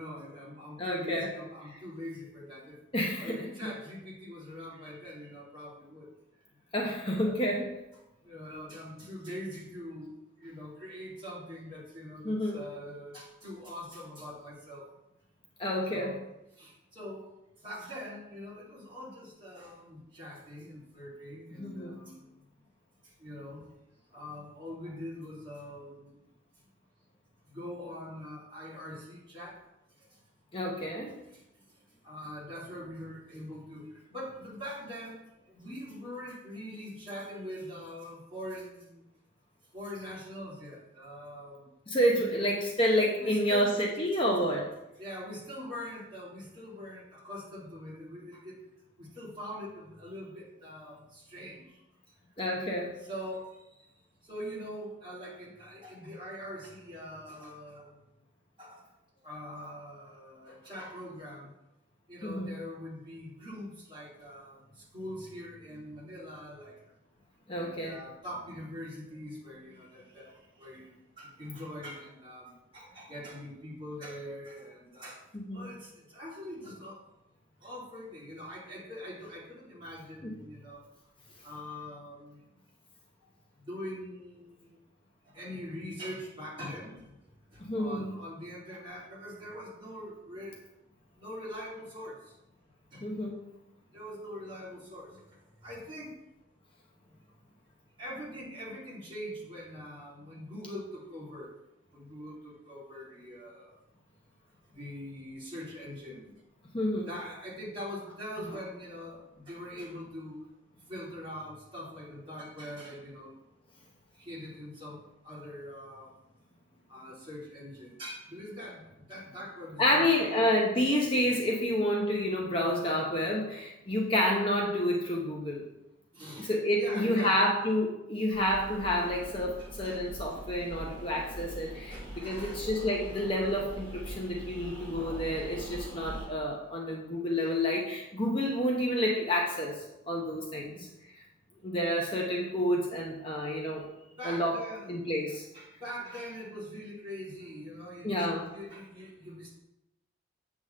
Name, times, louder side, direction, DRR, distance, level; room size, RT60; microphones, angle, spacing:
voice 1, 0.0-2.8 3.1-6.1 7.0-7.4 8.2-10.1 10.4-14.9 15.9-16.2 16.6-17.3 17.6-22.2 23.2-23.6 24.1-26.2 27.5-29.6 30.1-30.2 31.2-31.4 32.0-39.0 39.7-41.6 42.1-42.6 43.2-43.9 45.0-48.6 49.0-51.8 53.0-53.9 54.2-57.9 58.6-58.8 59.2-61.5 62.1-66.8 67.5-75.2 75.5-77.0 77.6-80.9 81.4-82.5 83.2-83.3 83.6-84.8 85.2-87.2 87.5-90.6 91.2-92.3 92.9-93.2 93.9-96.2 97.0-97.1 98.0-101.5 101.9-103.8 104.7-106.3 107.1-110.4 110.9-113.4 114.2-116.1 116.9-120.3 122.3-122.4 126.1-126.5 126.8-127.4 129.6-130.0 131.4-131.5 131.9-132.6 135.4-135.6 136.3-136.7 137.1-137.2 140.3-140.9 144.2-145.0 145.5-149.6, left 1 dB, 25° right, -6 dB, 2.5 m, -43 dB
voice 2, 0.8-1.3 2.9-3.7 6.7-7.7 12.2-12.6 15.6-16.1 21.5-22.0 30.5-31.1 41.9-44.7 52.4-53.0 62.2-62.5 67.5-68.0 75.3-75.7 80.2-80.3 87.6-88.0 93.0-93.4 106.7-107.1 119.8-125.6 126.4-140.9 141.6-143.8 144.2-144.6 144.9-145.4 148.0-148.5, left 1 dB, 30° left, -1 dB, 0.9 m, -29 dB
sound 1, 128.3-136.3, right 1 dB, 10° left, 3.0 m, -43 dB
8.0 x 3.6 x 6.5 m, 0.89 s
head